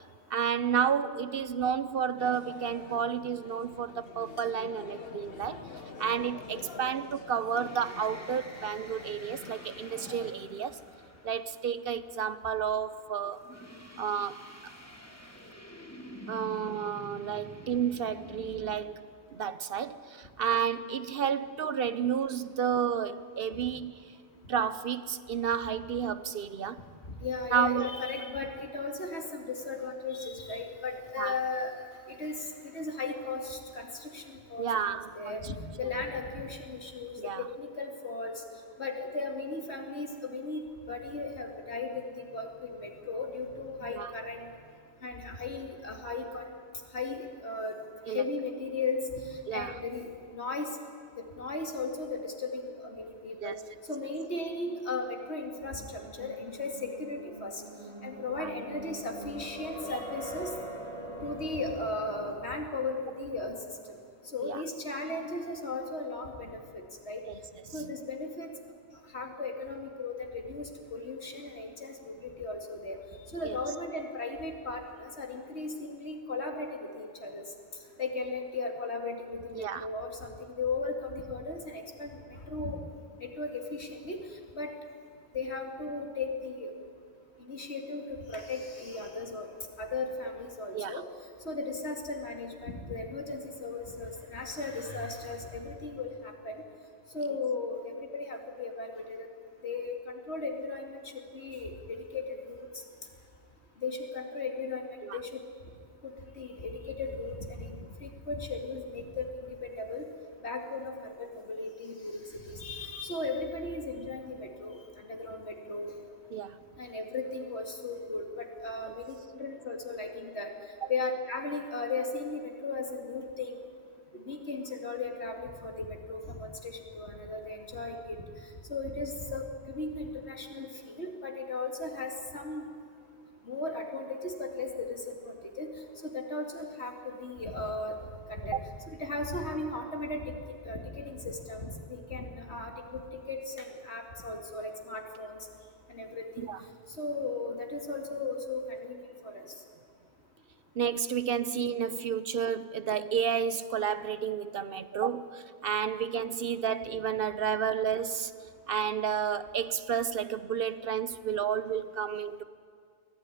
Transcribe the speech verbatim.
And now it is known for the, we can call it is known for the purple line and a green line, and it expand to cover the outer Bangalore areas like uh, industrial areas. Let's take an example of uh, uh, uh, like tin factory, like that side. And it helped to reduce the heavy traffics in a I T hubs area. Yeah, yeah, Now, you're correct. But it also has some disadvantages, right? But uh, the it is it is a high cost construction cost that is yeah, there. The construction. land acquisition issues, the Yeah, technical faults. But there are many families, uh, many body have died in the work with metro due to high yeah, current and high uh, high con- high uh, heavy electric. materials Yeah, and the noise. The noise also the disturbing uh, many people. yes, So yes, yes. maintaining a metro infrastructure ensures security first and provide Yeah, energy sufficient services to the uh, manpower to the uh, system. So yeah, these challenges is also a long benefits, right? yes, So yes. these benefits have to economic growth and reduced pollution and enhanced mobility also there. So the Yes. government and private partners are increasingly collaborating with each other. Like L and T are collaborating with the Yeah, metro or something. They overcome the hurdles and expand metro network efficiently, but they have to take the initiative to protect the others or other families yeah, also. So the disaster management, the emergency services, the natural disasters, everything will happen. yes, So everybody have to be evaluated. The controlled environment should be dedicated routes. They should control environment. They yeah, should put the dedicated routes and in frequent schedules make them independable backbone of urban mobility in big cities. So everybody is enjoying the metro, underground metro, yeah, and everything was so good. But uh, many children is also liking that they are traveling. Uh, they are seeing the metro as a new thing. Weekends and all, they are traveling for the metro from one station to another. They are enjoying it. So it is uh, giving the international feel, but it also has some more advantages but less the disadvantages. So that also have to be uh, content. So it also having automated tic- uh, ticketing systems. We can uh, tick book tickets and apps also like smartphones and everything. yeah. So that is also so convenient for us. Next, we can see in the future the A I is collaborating with the metro, and we can see that even a driverless and uh, express like a bullet trains will all will come into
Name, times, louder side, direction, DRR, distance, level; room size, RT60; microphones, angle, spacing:
voice 1, 0.3-5.6 6.0-10.8 11.2-13.4 14.0-14.4 16.3-19.0 19.3-24.1 24.5-26.8 27.5-27.9 31.2-31.3 34.6-35.4 37.2-37.4 43.9-44.1 48.1-48.2 49.4-49.7 53.4-53.5 58.4-58.5 64.4-64.6 67.3-67.4 73.4-73.6 79.6-79.9 90.7-91.0 105.0-105.2 116.3-116.6 118.9-119.0 146.4-146.6 150.8-158.3 158.7-162.4, right 8 dB, 60° right, 14 dB, 0.9 m, -31 dB
sound 1, 2.2-10.3, left 4 dB, 60° left, 1.5 m, -46 dB
sound 2, 7.4-11.8 13.3-18.8, equal, 15° left, 2.7 m, -48 dB
voice 2, 27.1-31.7 32.1-34.2 34.5-38.4 38.8-44.5 45.0-46.5 46.9-47.8 48.1-49.1 49.5-50.8 51.2-53.6 53.9-57.6 58.0-60.5 61.2-63.6 63.9-64.0 64.3-67.2 67.7-68.5 69.1-73.0 73.3-77.4 78.0-82.2 82.5-82.8 83.2-84.2 84.6-84.7 85.3-86.7 87.4-89.5 89.8-91.0 91.4-96.6 97.1-99.3 99.6-100.0 100.3-101.0 101.3-102.7 103.8-105.4 106.0-110.0 110.4-115.9 116.8-120.5 120.9-123.7 124.1-128.2 128.7-132.6 133.5-135.7 136.1-138.0 138.3-138.6 139.0-140.3 140.6-143.0 143.3-145.4 145.9-146.5 147.0-149.4, left 3 dB, 80° left, 3 dB, 2.7 m, -36 dB
sound 3, 55.2-62.4, right 1 dB, 35° right, 3.2 m, -43 dB
23.0 x 16.0 x 9.9 m, 2.1 s
omnidirectional pair, 1.1 m